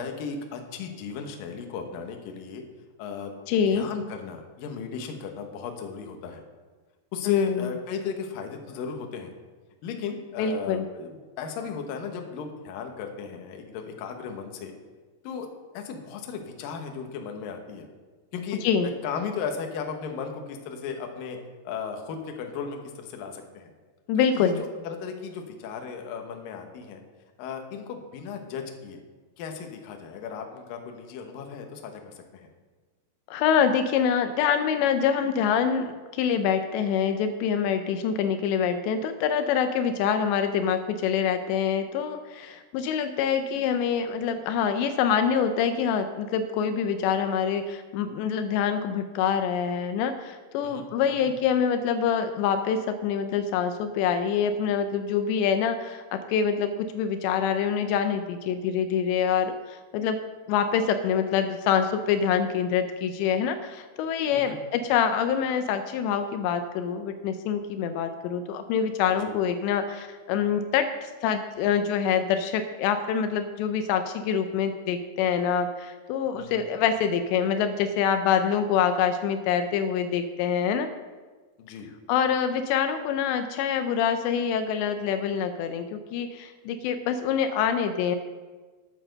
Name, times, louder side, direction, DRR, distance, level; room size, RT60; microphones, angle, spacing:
voice 1, 0.0-2.6 3.0-3.4 3.7-6.4 7.1-9.3 9.8-14.7 15.2-15.5 15.7-17.9 18.3-21.4 21.6-23.7 24.2-27.0 27.4-29.0 29.4-32.5 50.6-51.3 64.3-64.6 69.2-69.3 76.3-76.6 81.6-81.9, left 6 dB, 65° left, 4 dB, 2.5 m, -36 dB
voice 2, 3.5-3.9 7.3-7.7 10.4-10.9 18.6-18.9 24.1-24.6 33.3-60.2 60.5-80.9 82.1-88.2, left 7 dB, 85° left, 8 dB, 2.9 m, -25 dB
10.5 x 8.6 x 6.5 m, 1.3 s
omnidirectional pair, 5.1 m